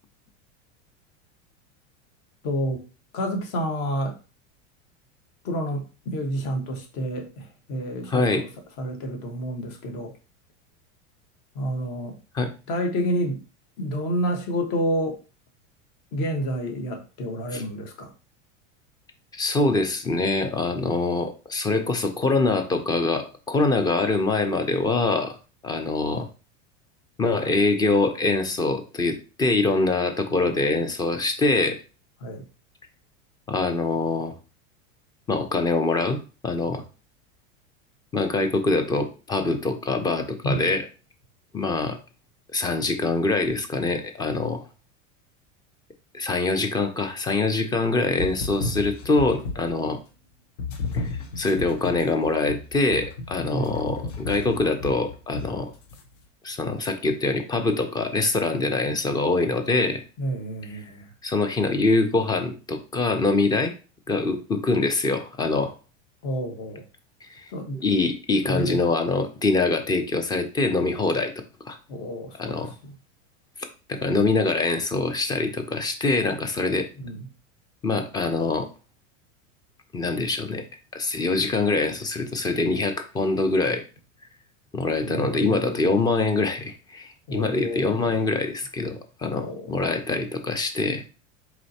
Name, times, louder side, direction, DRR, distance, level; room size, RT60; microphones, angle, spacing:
voice 1, 2.4-2.8 3.1-4.2 5.4-8.5 8.8-10.1 11.5-12.2 12.7-13.4 13.8-15.2 16.1-18.1 32.2-32.4 40.4-40.7 53.5-53.8 60.2-61.1 66.2-66.8 67.5-67.8 68.4-68.8 71.9-73.0 77.0-77.3 85.0-85.9 87.3-88.3 89.4-89.9, equal, 55° left, 4 dB, 1.3 m, -29 dB
voice 2, 8.1-8.4 12.3-12.5 17.5-17.6 19.3-25.3 25.6-26.3 27.2-31.8 33.5-34.3 35.3-36.8 38.1-40.8 41.5-42.0 42.5-44.6 46.1-50.0 50.9-51.1 51.4-55.7 56.4-60.0 61.2-63.7 64.1-65.7 67.2-67.3 67.7-71.3 71.7-71.8 72.4-72.7 73.9-76.9 77.8-78.7 79.9-80.6 80.9-83.8 84.7-91.0, left 3 dB, 10° left, 7 dB, 0.3 m, -24 dB
sound 1, 48.1-49.8 50.6-56.0, left 3 dB, 70° left, 0.8 m, -33 dB
4.2 x 3.2 x 2.7 m, 0.34 s
supercardioid pair, 115°, 40 cm